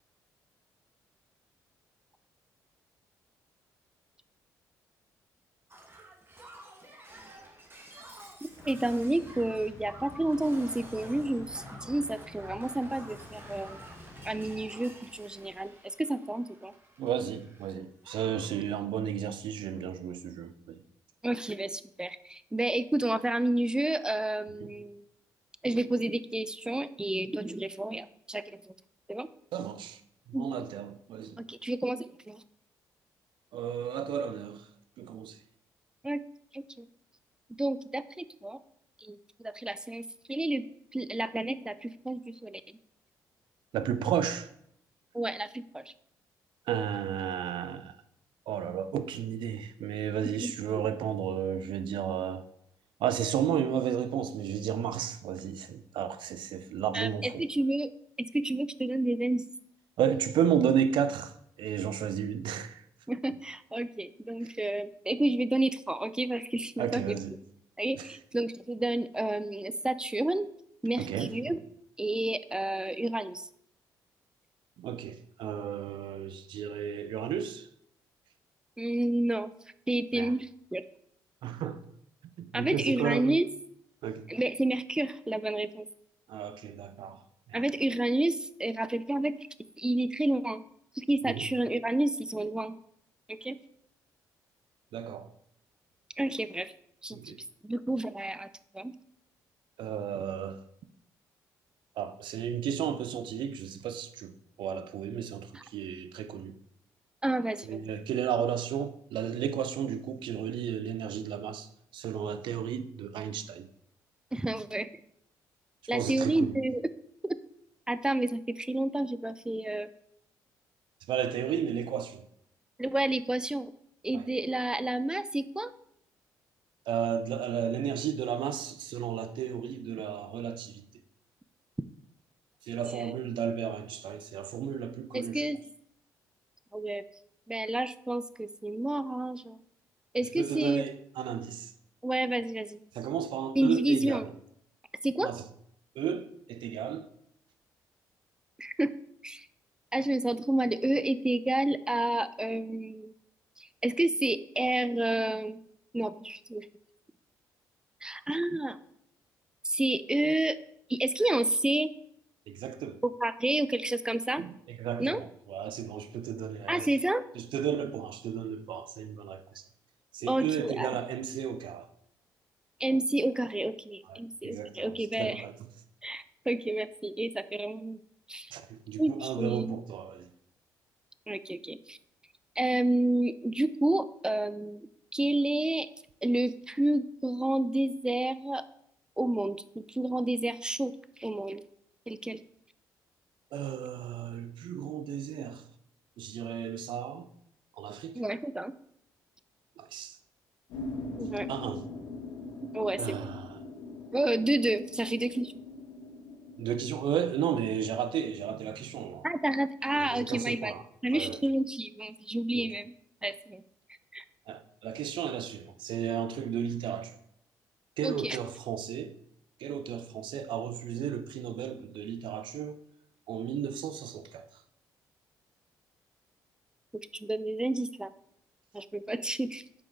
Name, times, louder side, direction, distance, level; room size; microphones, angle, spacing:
Shatter, 5.7-17.7 18.0-18.6 19.7-19.8, right 1 dB, 25° right, 1.2 m, -51 dB
voice 1, 8.4-13.8 14.2-16.7 21.2-25.0 25.6-28.6 29.1-29.3 30.3-30.5 31.4-32.4 36.0-36.2 36.5-36.9 37.6-38.6 39.0-39.2 39.4-40.6 40.9-42.6 45.1-45.8 50.4-50.5 56.9-57.9 58.2-59.5 63.1-67.2 67.8-70.5 70.8-71.6 72.0-73.5 78.8-79.5 79.9-80.8 82.5-83.5 84.3-85.9 87.5-89.3 89.8-90.6 90.9-92.8 93.3-93.6 96.2-96.7 97.0-97.4 97.6-98.5 98.7-98.9 105.5-105.6 107.2-107.8 114.3-114.9 115.9-116.9 117.2-117.4 117.9-119.9 122.8-123.7 124.0-125.7 132.8-133.1 135.1-135.6 136.7-137.0 137.5-139.6 140.1-140.8 142.0-142.8 143.6-144.3 145.0-145.3 148.6-148.9 149.2-149.5 149.9-153.1 153.6-155.6 155.9-156.7 158.0-158.8 159.6-160.6 160.9-161.9 163.0-164.4 165.0-165.2 166.7-167.2 170.3-171.0 172.8-175.5 176.0-178.0 178.3-178.5 179.0-179.8 181.3-182.0 182.6-185.9 186.2-188.6 189.2-191.6 192.1-192.4 198.1-198.7 201.2-201.5 202.7-203.3 204.1-205.5 209.2-210.7 211.0-212.9 213.2-213.6 214.1-214.2 218.0-218.4 227.2-228.1 228.7-229.6, right 1 dB, 10° right, 0.4 m, -30 dB
sound 1, 8.5-15.2, left 3 dB, 35° left, 1.5 m, -50 dB
voice 2, 17.0-20.8 29.5-30.0 30.3-31.4 33.5-34.7 35.0-35.4 43.7-44.5 46.7-47.9 48.5-52.4 53.0-57.4 60.0-62.8 66.8-67.3 68.0-68.1 71.0-71.6 74.8-77.7 80.2-80.3 81.4-81.8 82.4-83.4 84.0-84.2 86.3-87.2 87.5-87.6 91.3-91.5 94.9-95.3 97.1-97.4 99.8-100.6 102.0-104.3 104.6-106.5 107.7-113.7 115.9-116.5 121.1-122.3 126.9-130.8 132.6-135.4 140.4-141.7 142.9-144.2 145.2-145.4 146.0-147.1 162.5-163.0 164.4-165.2 165.5-166.9 167.3-169.6 170.1-171.9 174.4-175.5 178.5-180.3 193.5-195.6 196.2-197.3 197.8-198.2 199.8-200.2 201.5-201.8 203.0-203.6 206.6-209.3 209.9-210.8 211.1-211.4 212.5-212.7 214.5-217.2 218.0-219.1 219.6-222.8 223.3-224.5, right 9 dB, 70° right, 0.5 m, -33 dB
sound 2, 200.7-207.2, left 2 dB, 80° left, 1.3 m, -41 dB
6.1 x 4.5 x 3.9 m
supercardioid pair, 55°, 8 cm